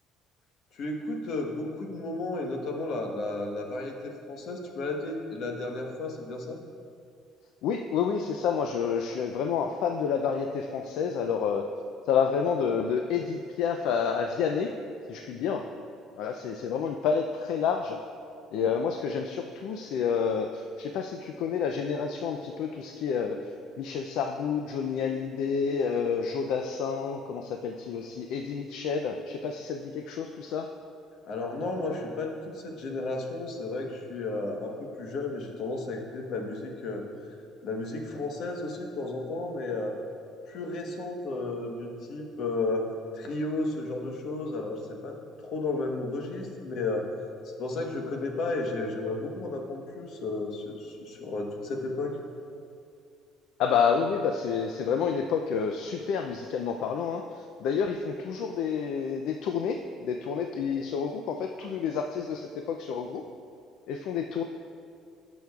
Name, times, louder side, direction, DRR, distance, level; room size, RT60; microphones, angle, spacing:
voice 1, 0.7-6.6 31.3-37.0 37.6-40.0 40.5-42.9 43.1-45.2 45.4-47.1 47.6-52.2, left 2 dB, 55° left, 2 dB, 1.1 m, -33 dB
voice 2, 7.6-11.7 12.1-14.7 15.1-15.6 16.2-18.0 18.5-23.4 23.8-30.7 53.6-63.2 63.9-64.4, left 6 dB, 70° left, 4 dB, 0.4 m, -29 dB
17.0 x 6.1 x 2.4 m, 2.4 s
cardioid pair, 150°, 0 cm